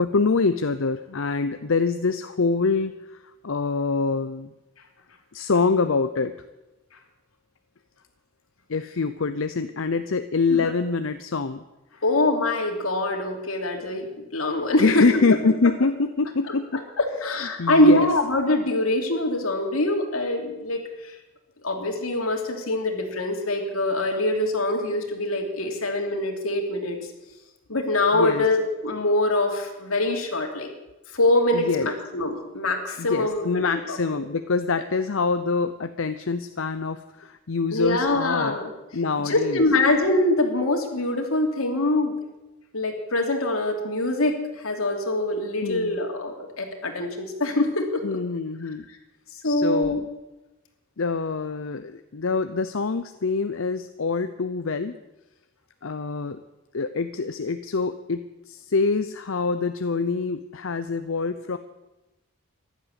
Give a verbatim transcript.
got to know each other, and there is this whole uh, song about it. If you could listen, and it's a eleven minute song. Oh my god, okay, that's a long one. And yeah, Yes. about the duration of the song, do you uh, like? Obviously, you must have seen the difference. Like uh, earlier, the songs used to be like eight, seven minutes, eight minutes, but now it Yes. is more of very short, like four minutes Yes. maximum, Yes, maximum it will go. maximum, because Yeah. that is how the attention span of users are Yeah, just nowadays. imagine the most beautiful thing like present on earth. Music has also little Hmm. uh, at attention span. Hmm. Hmm. Hmm. So So the the the song's name is All Too Well. Uh, it it so it says how the journey has evolved from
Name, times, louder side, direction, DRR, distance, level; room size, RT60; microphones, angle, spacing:
voice 1, 0.0-3.2 3.4-4.5 5.3-6.3 8.7-11.6 14.8-16.9 17.6-18.1 28.1-28.5 31.5-31.9 33.0-38.6 38.9-39.6 45.6-45.9 48.0-48.9 49.4-50.0 51.0-55.0 55.8-56.4 56.7-61.6, left 4 dB, 65° left, 10 dB, 0.7 m, -25 dB
voice 2, 12.0-15.2 17.0-21.2 21.6-27.1 27.7-30.7 31.1-34.2 37.7-38.7 39.2-42.1 42.7-48.0 48.6-48.7 49.4-50.0, left 2 dB, 85° left, 3 dB, 2.9 m, -24 dB
15.0 x 12.0 x 8.1 m, 1.0 s
head